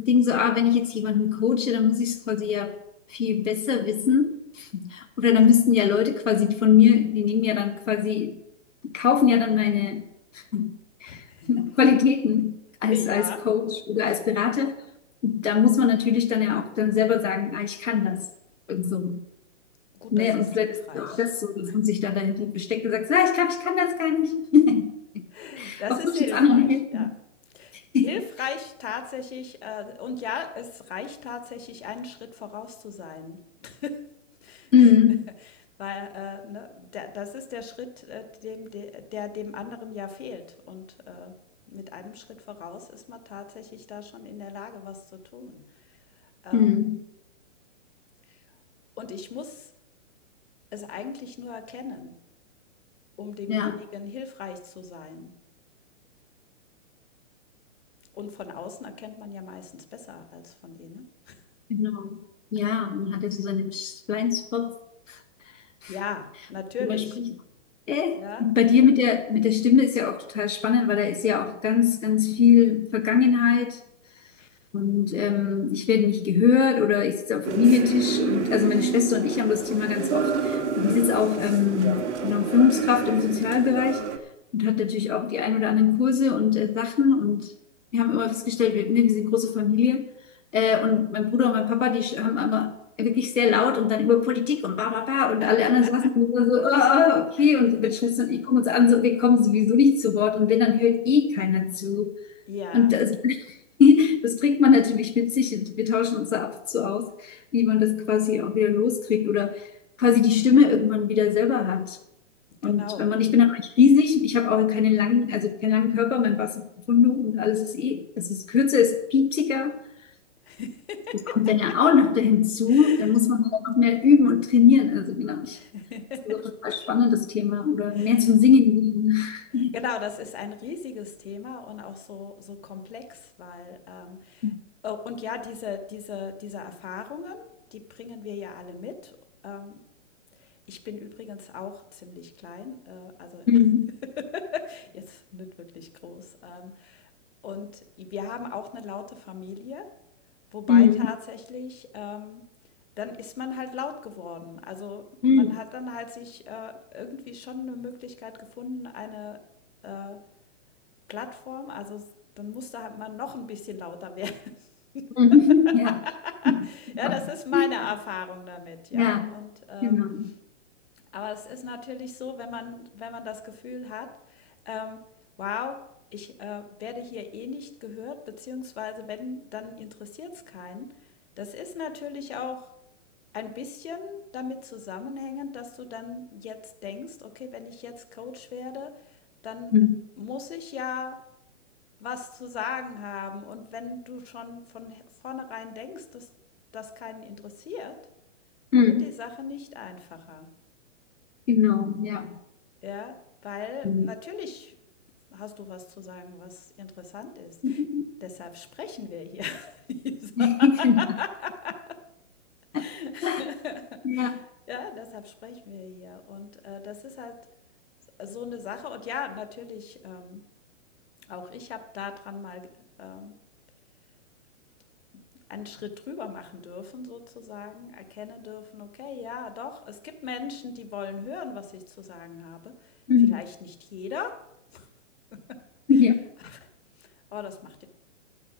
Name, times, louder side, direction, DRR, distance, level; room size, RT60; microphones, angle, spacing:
voice 1, 0.0-2.7 3.1-8.4 8.8-10.0 10.3-11.2 11.5-12.5 12.8-14.7 15.2-18.2 18.7-19.2 20.1-24.9 25.6-26.0 26.3-27.1 27.9-28.1 34.7-35.2 46.5-47.0 53.5-53.7 61.7-62.2 62.5-64.7 65.8-65.9 66.8-67.3 67.9-73.8 74.7-84.0 84.5-87.5 87.9-90.1 90.5-92.7 93.0-102.1 102.7-109.7 110.0-112.0 112.6-119.8 121.4-125.6 126.3-126.4 126.6-129.7 134.4-134.6 143.5-143.9 150.7-151.1 155.2-155.6 165.2-165.9 166.5-166.6 167.5-167.7 168.9-169.3 169.8-170.3 189.7-189.9 198.7-199.0 201.5-202.3 203.8-204.1 207.6-208.1 210.4-211.0 212.7-212.9 213.2-213.4 214.0-214.4 233.1-233.4 235.9-236.2, left 8 dB, 85° left, 5 dB, 1.3 m, -21 dB
voice 2, 11.1-11.5 12.9-13.4 14.0-14.2 20.0-21.3 21.7-21.8 25.3-27.1 27.5-34.0 34.4-34.9 35.8-41.3 41.7-45.0 45.3-45.6 46.4-46.9 48.3-48.4 49.0-49.7 50.7-52.2 53.2-55.3 58.1-61.4 65.9-67.2 68.2-68.4 95.4-96.1 97.4-97.5 97.8-97.9 102.5-103.0 112.6-113.1 120.4-121.5 122.7-123.1 125.5-126.4 127.9-128.3 129.6-134.5 134.8-139.2 139.4-139.8 140.4-143.6 144.2-147.1 147.4-149.9 150.5-152.4 153.0-159.4 159.8-160.2 161.1-162.0 162.4-164.7 164.9-165.0 165.8-170.0 171.1-175.0 175.4-175.8 176.1-180.9 181.4-182.7 183.3-189.2 189.4-189.7 190.2-191.2 192.0-196.3 196.7-198.0 198.7-200.5 202.8-203.2 203.4-204.7 205.3-207.8 208.2-212.0 212.7-217.3 218.2-220.4 221.3-222.7 223.0-223.3 225.5-232.9 233.2-234.3 234.7-234.9 235.5-235.6 236.4-236.6 237.0-237.9, left 7 dB, 55° left, 7 dB, 2.0 m, -37 dB
sound 1, 77.4-84.2, right 6 dB, 65° right, 2.1 m, -28 dB
11.5 x 11.5 x 6.1 m, 0.84 s
hypercardioid pair, 155°, 37 cm